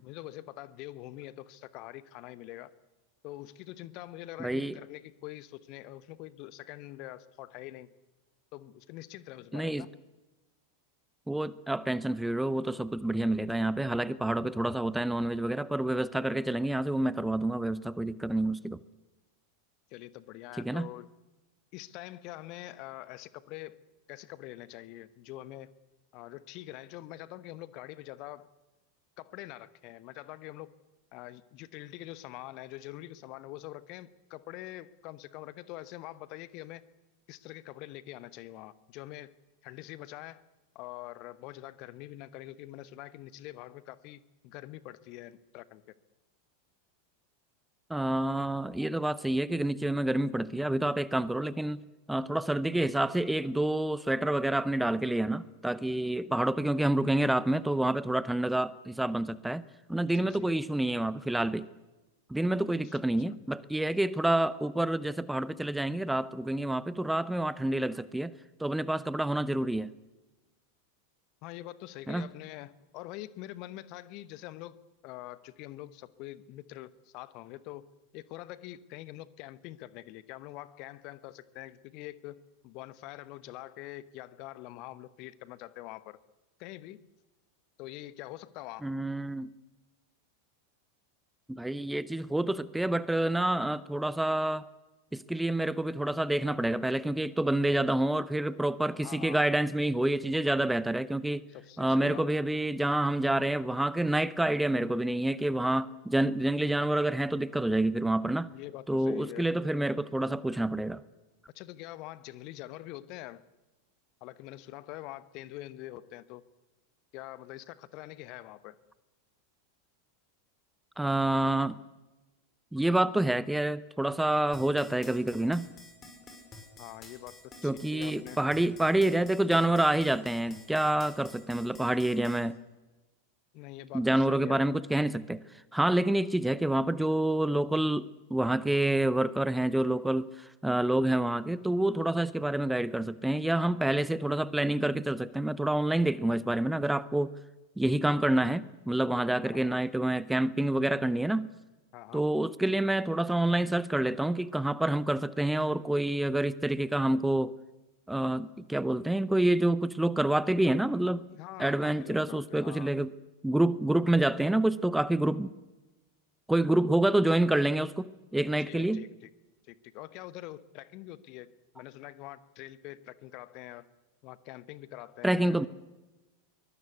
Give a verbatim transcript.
मुझे तो वैसे पता है देवभूमि है तो शाकाहारी खाना ही मिलेगा, तो उसकी तो चिंता मुझे लग रहा है कि भाई करने की कोई सोचने उसमें कोई सेकंड थॉट है ही नहीं, तो उसके निश्चिंत रहे उस बारे में नहीं, ना। वो आप टेंशन फ्री रहो, वो तो सब कुछ बढ़िया मिलेगा यहाँ पे। हालांकि पहाड़ों पे थोड़ा सा होता है नॉन वेज वगैरह, पर व्यवस्था करके चलेंगे यहाँ से, वो मैं करवा दूंगा व्यवस्था, कोई दिक्कत नहीं है उसकी तो। चलिए तब बढ़िया है। ठीक है तो ना। इस टाइम क्या हमें अ, ऐसे कपड़े कैसे कपड़े लेने चाहिए जो हमें अ, जो ठीक रहे, जो मैं चाहता हूँ कि हम लोग गाड़ी पे ज़्यादा कपड़े ना रखें, मैं चाहता हूँ कि हम लोग यूटिलिटी के जो सामान है जो जरूरी के सामान है वो सब रखें, कपड़े कम से कम रखें। तो ऐसे में आप बताइए कि हमें किस तरह के कपड़े लेके आना चाहिए वहाँ जो हमें ठंडी से भी बचाएं और बहुत ज़्यादा गर्मी भी ना करें, क्योंकि मैंने सुना है कि निचले भाग में काफ़ी गर्मी पड़ती है उत्तराखंड के। आ, ये तो बात सही है कि नीचे में गर्मी पड़ती है। अभी तो आप एक काम करो, लेकिन आ, थोड़ा सर्दी के हिसाब से एक दो स्वेटर वगैरह अपने डाल के ले आना, ताकि पहाड़ों पे क्योंकि हम रुकेंगे रात में, तो वहाँ पे थोड़ा ठंड का हिसाब बन सकता है। वरना दिन में तो कोई इशू नहीं है वहाँ पे फिलहाल भी, दिन में तो कोई दिक्कत नहीं है। बट ये है कि थोड़ा ऊपर जैसे पहाड़ पे चले जाएंगे, रात रुकेंगे वहाँ पे, तो रात में वहाँ ठंडी लग सकती है, तो अपने पास कपड़ा होना जरूरी है। हाँ ये बात तो सही है कही ना। आपने। और भाई एक मेरे मन में था कि जैसे हम लोग अ, चूंकि हम लोग सब कोई मित्र साथ होंगे, तो एक हो रहा था कि कहीं हम लोग कैंपिंग करने के लिए क्या हम लोग वहाँ कैंप वैम्प कर सकते हैं, क्योंकि एक बॉनफायर हम लोग जला के एक यादगार लम्हा हम लोग क्रिएट करना चाहते हैं वहां पर कहीं भी। तो ये क्या हो सकता है वहाँ? हम्म, भाई ये चीज़ हो तो सकती है, बट ना थोड़ा सा इसके लिए मेरे को भी थोड़ा सा देखना पड़ेगा पहले, क्योंकि एक तो बंदे ज़्यादा हों और फिर प्रॉपर हाँ किसी के हाँ, गाइडेंस में ही हो, ये चीज़ें ज़्यादा बेहतर है। क्योंकि सब अ, सही मेरे को बात भी है। अभी जहाँ हम जा रहे हैं वहाँ के नाइट का आइडिया मेरे को भी नहीं है, कि वहाँ जन जंगली जानवर अगर हैं तो दिक्कत हो जाएगी फिर वहाँ पर ना। ये बात तो तो सही उसके है। लिए तो फिर मेरे को थोड़ा सा पूछना पड़ेगा। अच्छा तो क्या वहाँ जंगली जानवर भी होते हैं? हालांकि मैंने सुना तो है वहाँ तेंदुए तेंदुए होते हैं, तो क्या मतलब इसका खतरा नहीं कि है वहाँ पे? आ, ये बात तो है कि थोड़ा सा हो जाता है कभी कभी ना, हाँ ये बात तो ठीक क्योंकि की आपने। पहाड़ी पहाड़ी एरिया है, देखो जानवर आ ही जाते हैं, क्या कर सकते हैं मतलब पहाड़ी एरिया में नहीं ये बात तो जानवरों सही के है। बारे में कुछ कह नहीं सकते। हाँ लेकिन एक चीज़ है कि वहाँ पर जो लोकल वहाँ के वर्कर हैं, जो लोकल लोग हैं वहाँ के, तो वो थोड़ा सा इसके बारे में गाइड कर सकते हैं, या हम पहले से थोड़ा सा प्लानिंग करके चल सकते हैं। मैं थोड़ा ऑनलाइन देख लूँगा इस बारे में ना, अगर आपको यही काम करना है, मतलब वहाँ जा हाँ करके हाँ नाइट में कैंपिंग वगैरह करनी है ना, हाँ हाँ। तो उसके लिए मैं थोड़ा सा ऑनलाइन सर्च कर लेता हूँ कि कहाँ पर हम कर सकते हैं। और कोई अगर इस तरीके का हमको अ, क्या बोलते हैं इनको, ये जो कुछ लोग करवाते भी हैं ना, मतलब हाँ करवाते हैं एडवेंचरस उस करवाते हैं पर कुछ हाँ। लेके ग्रुप ग्रुप में जाते हैं ना कुछ, तो काफ़ी ग्रुप, कोई ग्रुप होगा तो ज्वाइन कर लेंगे उसको एक नाइट के ठीक लिए। ठीक ठीक ठीक ठीक। और क्या उधर ट्रैकिंग भी होती है? मैंने सुना है कि वहाँ ट्रेल पे ट्रैकिंग कराते हैं और वहाँ कैंपिंग भी कराते हैं। ट्रैकिंग तो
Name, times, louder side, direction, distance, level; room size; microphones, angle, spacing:
voice 1, 0.0-2.7 3.2-7.9 8.5-9.9 19.9-21.1 21.7-23.8 24.1-25.7 26.1-28.5 29.2-30.7 31.1-36.8 37.3-39.4 39.6-40.4 40.7-45.8 60.1-60.5 62.8-63.0 63.3-63.4 71.4-86.2 86.6-87.1 87.8-88.9 99.0-99.5 101.5-102.4 108.5-109.5 111.5-113.4 114.2-116.4 117.1-118.8 126.8-128.4 128.9-129.0 133.5-134.7 149.4-149.7 151.9-152.2 161.3-162.9 168.7-169.3 169.6-173.9 174.2-175.7, left 16 dB, 40° left, 1.0 m, -45 dB
voice 2, 4.4-4.7 9.5-9.9 11.3-18.8 20.6-20.9 47.9-51.8 52.1-61.7 62.3-68.3 68.6-69.9 72.1-72.3 88.8-89.5 91.5-94.7 95.1-101.4 101.8-108.5 108.9-111.0 121.0-121.8 122.7-125.7 127.6-132.6 133.9-135.4 135.7-147.3 147.8-151.5 152.1-157.5 158.1-161.3 161.6-163.1 163.4-165.5 166.5-169.0 175.2-175.7, right 1 dB, 5° right, 0.7 m, -28 dB
sound 1, 124.5-132.4, left 2 dB, 25° left, 5.9 m, -50 dB
23.5 x 19.5 x 8.3 m
figure-of-eight pair, 90°, 0 cm